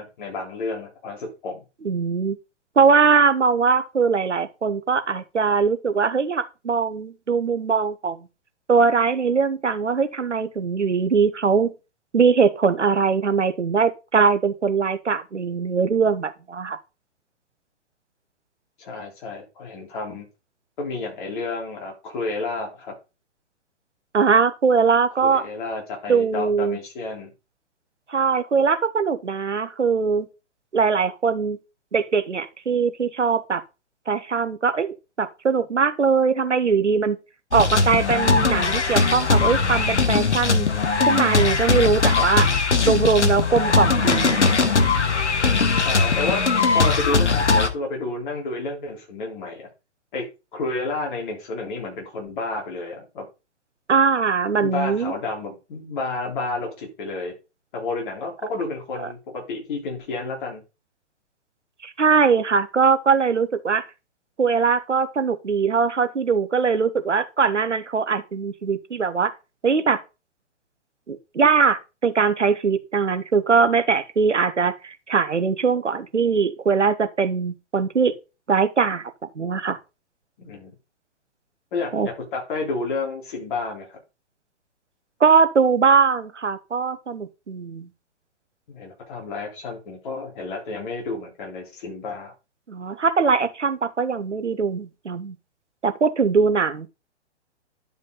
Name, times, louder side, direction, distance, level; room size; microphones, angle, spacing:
voice 1, 0.0-1.6 18.8-20.2 20.8-22.9 25.2-27.3 45.7-46.4 46.7-49.7 50.1-50.3 50.5-53.3 54.6-57.3 57.7-60.6 80.4-80.7 81.7-84.0 88.7-92.3, left 3 dB, 45° left, 3.7 m, -30 dB
voice 2, 1.8-2.4 2.8-8.2 8.7-11.7 12.1-16.8 24.1-25.4 26.1-26.8 28.1-30.3 30.7-31.6 31.9-33.6 34.1-37.2 37.5-40.7 41.1-42.5 42.8-44.5 53.9-55.1 59.0-59.1 61.8-63.8 64.4-69.3 69.6-70.0 71.1-78.1 78.5-79.1 79.4-79.8 81.9-82.1 85.2-87.9 92.7-95.3 95.8-96.9, right 5 dB, 80° right, 1.0 m, -21 dB
sound 1, 37.5-47.7, left 4 dB, 75° left, 1.4 m, -20 dB
10.5 x 5.3 x 3.9 m
figure-of-eight pair, 120°, 35 cm